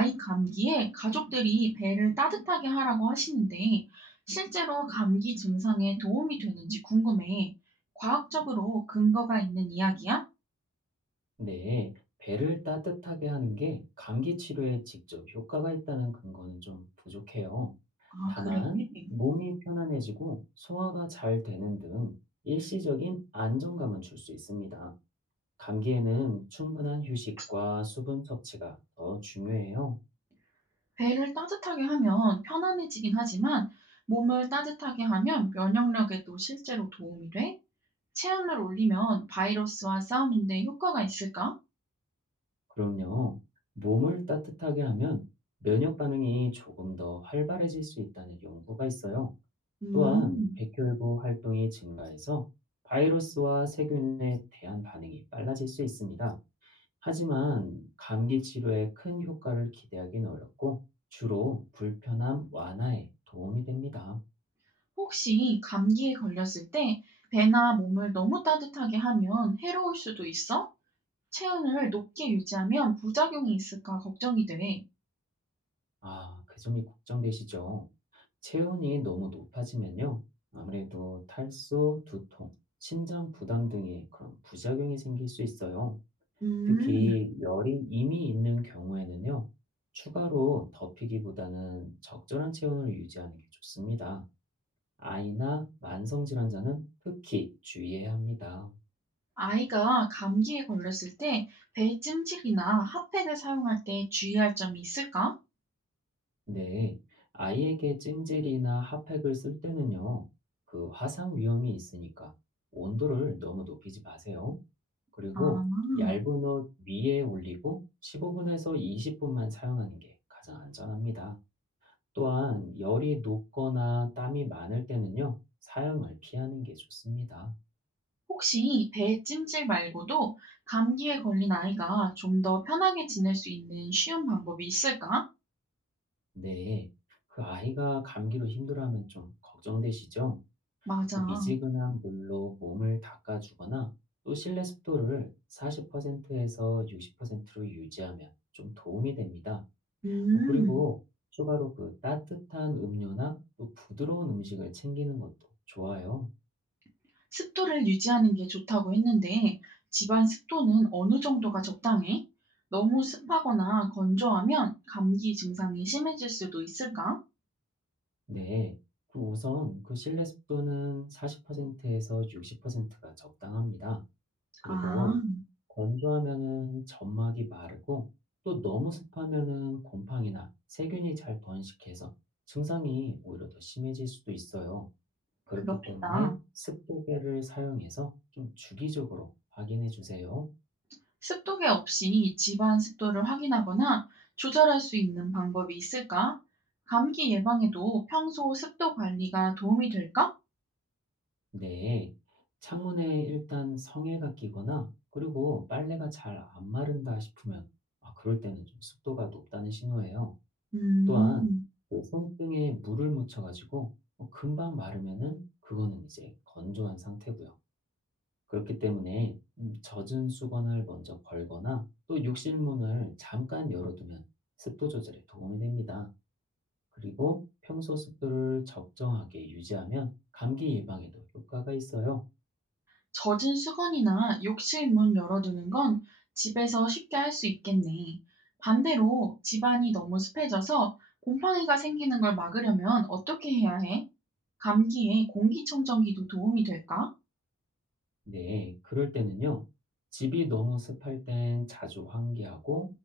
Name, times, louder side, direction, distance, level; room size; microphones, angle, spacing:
voice 1, 0.0-7.5 8.0-10.2 18.1-19.1 27.4-27.5 31.0-33.6 34.1-37.5 38.1-41.5 49.8-50.5 65.0-66.9 67.3-70.6 71.3-74.8 86.4-87.1 99.4-105.3 115.3-116.2 128.3-135.2 140.9-141.5 150.0-150.8 157.3-159.5 159.9-162.2 162.7-167.2 174.7-175.4 185.6-185.7 186.0-186.3 191.2-196.3 196.9-200.3 210.7-211.6 233.1-236.0 236.4-238.2 238.6-240.9 241.3-244.0 244.6-247.1, right 3 dB, 10° right, 0.9 m, -28 dB
voice 2, 11.4-17.7 18.3-18.8 19.1-22.2 22.4-24.9 25.6-29.9 42.8-43.4 43.8-45.2 45.6-49.3 49.9-52.4 52.8-56.4 57.0-60.8 61.1-64.2 76.0-77.8 78.1-80.2 80.5-82.5 82.8-86.0 86.7-89.4 89.9-94.2 95.0-98.7 106.5-107.0 107.3-110.2 110.7-112.3 112.7-114.6 115.2-115.6 115.9-121.3 122.1-125.3 125.6-127.5 136.3-136.9 137.3-140.4 141.2-143.9 144.2-148.3 148.5-149.6 150.5-151.0 151.4-155.3 155.7-156.3 168.3-168.8 169.1-174.0 174.6-175.2 175.8-178.0 178.4-182.1 182.5-184.9 185.5-189.3 189.6-190.5 201.5-202.1 202.6-204.9 205.1-207.6 208.0-210.3 211.1-211.5 211.9-213.9 214.3-217.5 218.5-224.2 224.6-226.1 227.0-231.2 231.5-232.2 248.3-249.6 250.1-253.0, left 2 dB, 40° right, 2.2 m, -33 dB
5.2 x 2.2 x 3.3 m
head